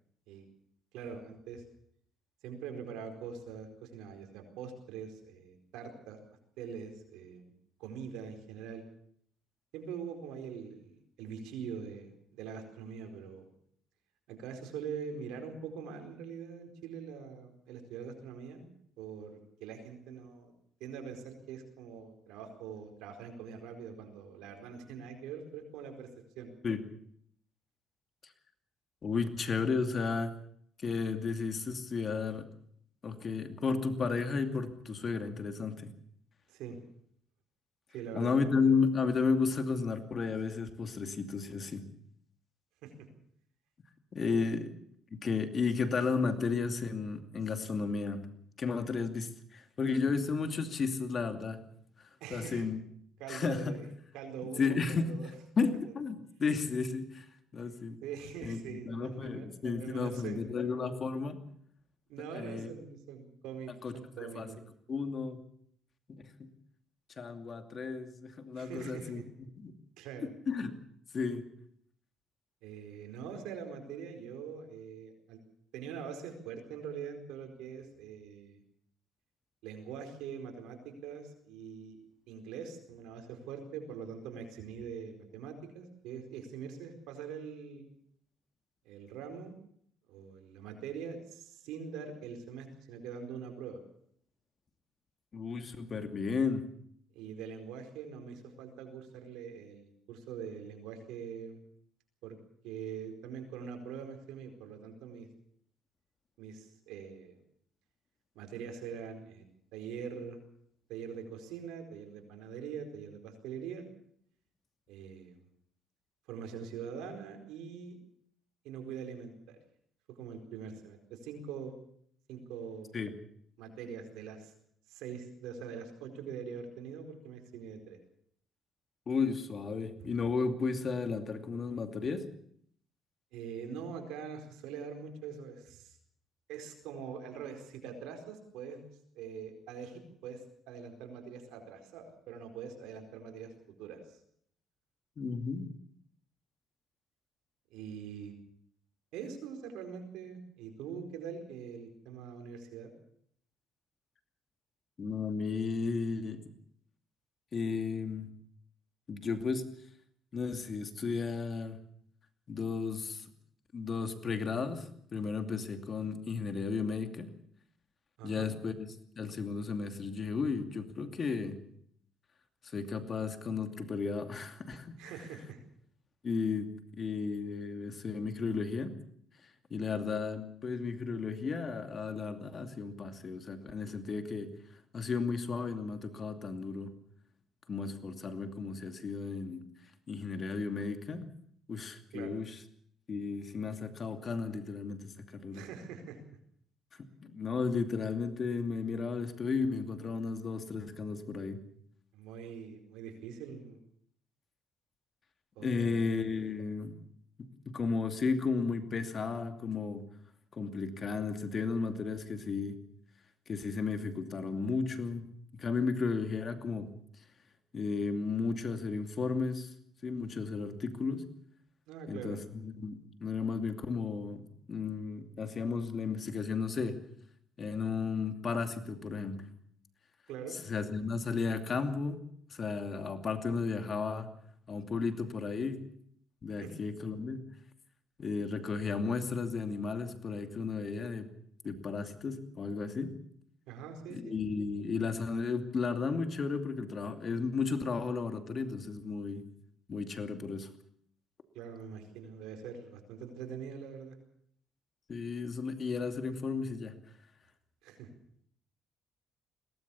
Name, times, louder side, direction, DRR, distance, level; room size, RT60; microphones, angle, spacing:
voice 1, 0.9-1.6 2.4-6.2 6.6-7.5 7.8-8.8 9.7-13.4 14.3-20.5 20.8-26.1 26.3-26.5 36.5-36.8 37.9-38.6 42.8-43.1 52.2-52.6 53.2-53.8 54.1-55.3 58.0-60.4 62.1-64.6 68.5-69.2 70.0-70.3 72.6-75.4 75.7-78.6 79.6-82.0 82.3-87.9 88.8-89.6 90.1-93.8 97.1-101.6 102.2-102.4 102.6-105.3 106.4-107.3 108.3-109.4 109.7-110.4 110.9-113.9 114.9-115.4 116.3-118.0 118.6-119.6 120.1-121.7 122.3-123.0 123.6-124.5 124.9-128.0 133.3-136.0 136.5-138.8 139.1-140.4 140.7-144.2 147.7-148.3 149.1-152.9 168.2-168.5 175.0-175.6 192.1-192.4 195.5-196.2 202.1-203.8 205.6-206.0 221.9-222.4 230.3-230.6 236.6-236.7 243.7-244.3 251.5-254.1 257.8-258.1, right 7 dB, 90° right, 5 dB, 4.6 m, -43 dB
voice 2, 29.0-30.3 30.8-32.5 33.0-35.9 38.1-41.8 44.1-44.7 45.1-48.3 48.6-51.6 52.0-52.8 53.3-53.8 54.4-55.2 55.6-57.3 57.5-58.0 58.4-61.4 62.3-62.7 63.8-64.0 64.4-64.5 64.9-65.4 66.1-66.5 67.2-69.2 69.6-69.7 70.2-70.8 71.1-71.4 95.3-96.7 122.9-123.1 129.1-132.3 145.2-145.7 155.0-156.4 157.5-158.3 159.1-159.7 160.3-161.8 162.5-163.2 163.7-167.3 168.2-168.7 169.2-171.6 172.7-175.0 176.2-179.0 179.7-184.5 184.9-186.9 187.7-189.7 190.1-191.3 191.7-192.6 193.1-195.6 197.2-201.6 205.6-207.0 207.4-210.0 210.5-212.8 213.5-216.9 217.7-219.7 220.0-221.3 222.1-227.0 227.6-229.5 230.7-234.3 234.7-235.8 236.4-237.4 238.2-241.3 241.6-243.2 244.1-249.4 249.9-250.7 255.1-256.9, left 5 dB, 45° left, 7 dB, 2.6 m, -34 dB
22.0 x 18.0 x 7.1 m, 0.65 s
cardioid pair, 95°, 0 cm